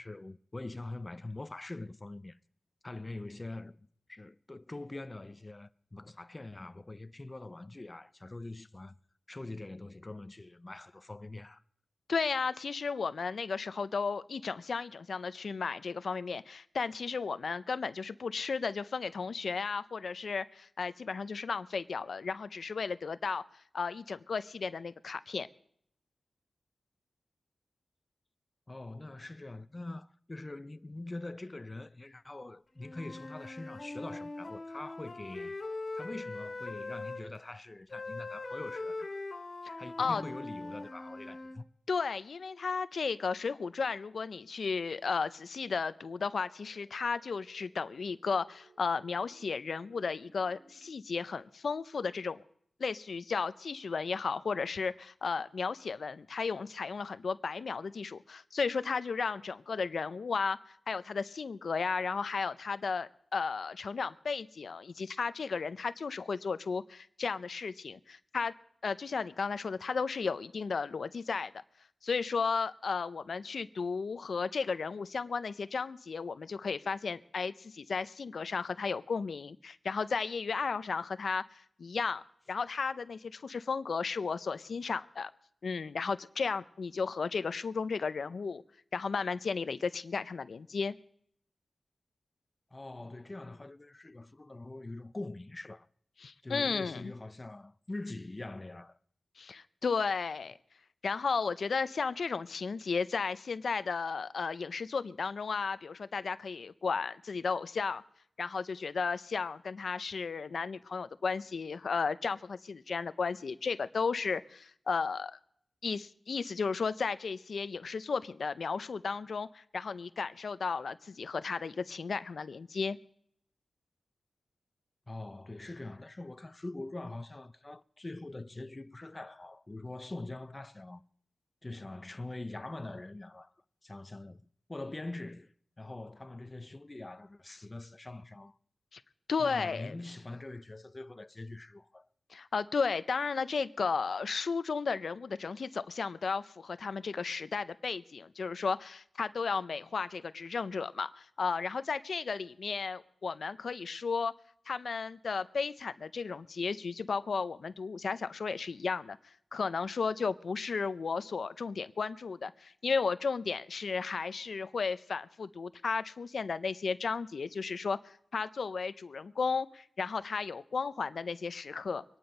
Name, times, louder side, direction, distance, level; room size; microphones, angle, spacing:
voice 1, 0.0-2.4 2.8-9.0 9.3-11.6 28.7-35.6 36.0-39.1 39.8-41.7 92.7-95.9 96.4-99.0 125.1-131.0 131.6-133.5 133.8-134.4 134.7-138.6 139.4-142.1, left 2 dB, 30° left, 0.5 m, -43 dB
voice 2, 12.1-23.4 23.7-25.5 39.6-40.2 41.9-52.4 52.8-68.5 68.8-71.5 72.0-85.3 85.6-88.6 88.9-90.9 96.2-97.1 99.4-100.6 101.0-108.0 108.4-115.4 115.8-123.0 138.9-139.0 139.3-139.9 142.3-154.3 154.7-172.0, left 5 dB, 85° left, 0.5 m, -34 dB
Wind instrument woodwind instrument, 32.8-37.2 37.9-41.6, left 3 dB, 50° left, 1.9 m, -41 dB
sound 1, 45.9-50.9, right 2 dB, 55° right, 3.2 m, -64 dB
23.5 x 10.5 x 5.4 m
wide cardioid pair, 75°, 0 cm